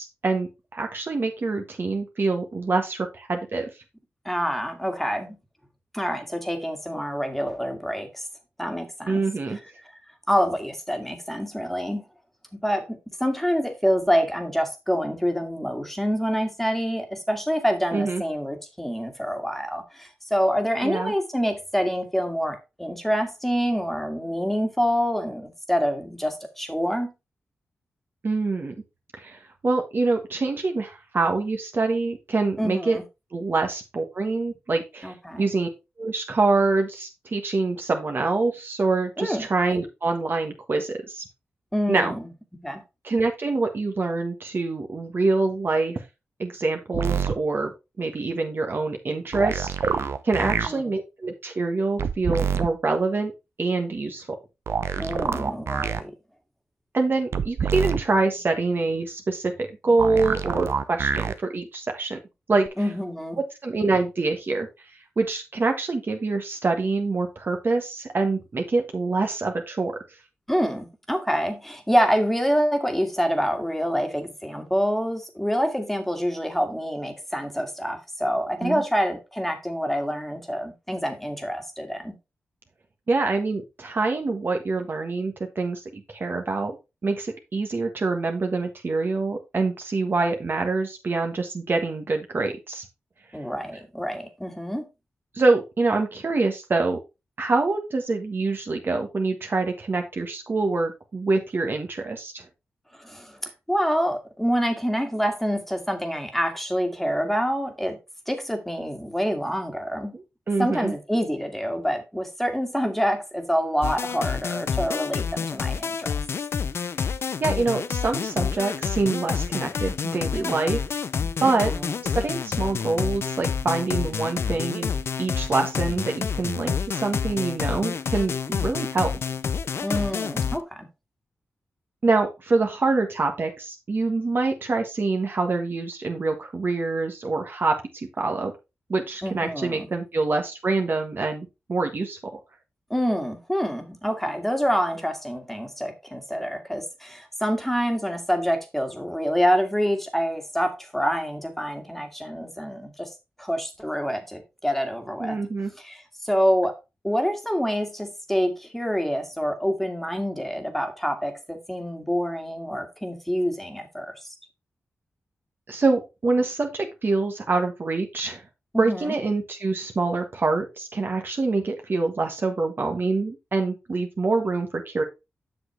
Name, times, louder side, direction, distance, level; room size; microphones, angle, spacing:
voice 1, 0.0-3.7 9.1-9.6 17.9-18.2 20.8-21.1 28.2-28.7 29.1-33.0 33.3-35.7 36.0-41.2 41.9-42.1 43.0-46.0 46.4-47.7 48.0-53.3 53.6-54.3 56.9-62.2 62.5-62.7 63.6-64.7 65.2-69.9 78.6-78.8 83.1-86.8 87.0-92.8 95.3-97.0 97.4-102.5 110.1-110.9 117.0-117.1 117.4-120.8 121.4-121.7 122.0-124.9 125.2-129.1 132.0-138.5 138.9-142.2 155.2-155.7 165.7-168.4 168.8-175.0, right 3 dB, 50° right, 1.4 m, -25 dB
voice 2, 4.3-5.4 5.9-8.3 8.6-9.2 10.3-12.0 12.5-27.1 32.6-33.0 35.0-35.5 39.2-39.5 41.7-42.3 42.6-42.8 50.4-50.9 55.0-56.1 62.8-63.4 70.5-82.2 93.3-94.8 103.0-108.0 108.3-110.1 110.6-116.1 121.4-122.0 129.8-130.9 139.2-139.9 142.9-153.1 153.4-155.4 155.8-156.7 157.0-164.1 168.7-169.2, equal, 5° left, 1.8 m, -26 dB
sound 1, 46.9-47.3 49.3-50.7 52.0-52.7 54.7-56.0 57.3-58.0 60.0-61.4 62.7-62.8, right 6 dB, 70° right, 0.6 m, -26 dB
sound 2, 113.8-130.6, left 6 dB, 65° left, 0.5 m, -28 dB
7.7 x 6.3 x 3.2 m
cardioid pair, 60°, 5 cm